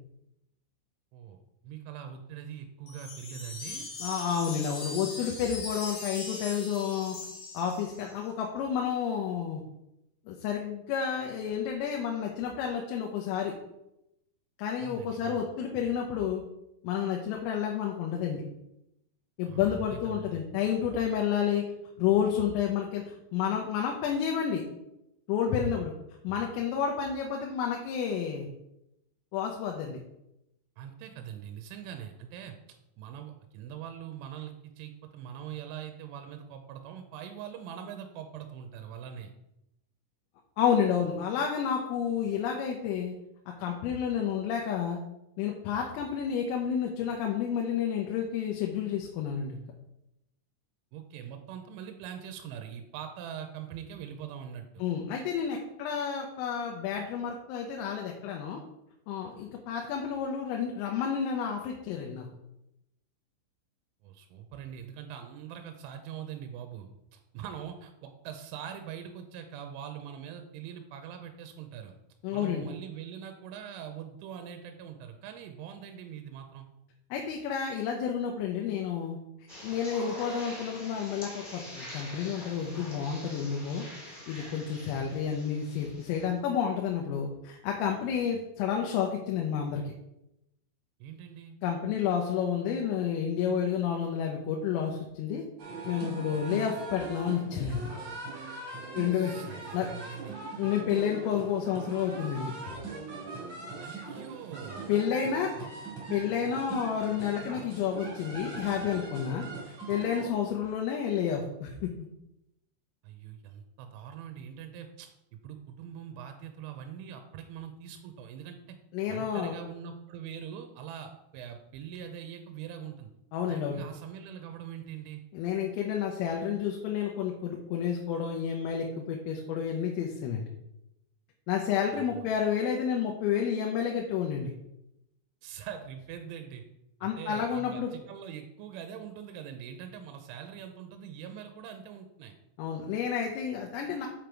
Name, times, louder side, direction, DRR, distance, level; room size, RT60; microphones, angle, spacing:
voice 1, 1.1-3.9 14.8-15.5 19.5-20.4 25.5-25.8 30.8-39.3 50.9-54.8 64.0-72.0 72.3-76.7 88.3-88.5 91.0-91.6 99.1-100.3 103.8-104.8 105.6-105.7 113.0-118.8 119.1-123.1 123.5-125.2 132.0-132.3 135.4-136.6 137.0-142.4, right 9 dB, 85° right, 6 dB, 3.0 m, -43 dB
Wind chime, 2.9-8.2, left 3 dB, 60° left, 1.7 m, -40 dB
voice 2, 4.0-7.2 7.6-9.6 10.3-13.5 14.6-16.4 16.8-18.4 19.4-21.6 22.0-24.6 25.3-25.9 26.2-28.5 29.3-30.0 40.6-43.2 43.6-45.0 45.4-49.6 54.8-58.6 59.1-62.3 72.2-72.7 77.1-79.2 79.6-89.8 91.6-95.5 95.9-97.9 99.0-99.9 100.6-102.7 104.9-105.5 106.1-112.1 118.9-119.6 123.3-123.8 125.3-130.5 131.5-134.5 137.0-137.9 142.6-144.1, left 8 dB, 90° left, 1 dB, 3.5 m, -30 dB
sound 1, 79.5-86.3, left 1 dB, 20° left, 1.5 m, -45 dB
sound 2, 95.6-110.3, right 4 dB, 45° right, 2.6 m, -41 dB
7.9 x 5.1 x 4.5 m, 0.85 s
omnidirectional pair, 5.8 m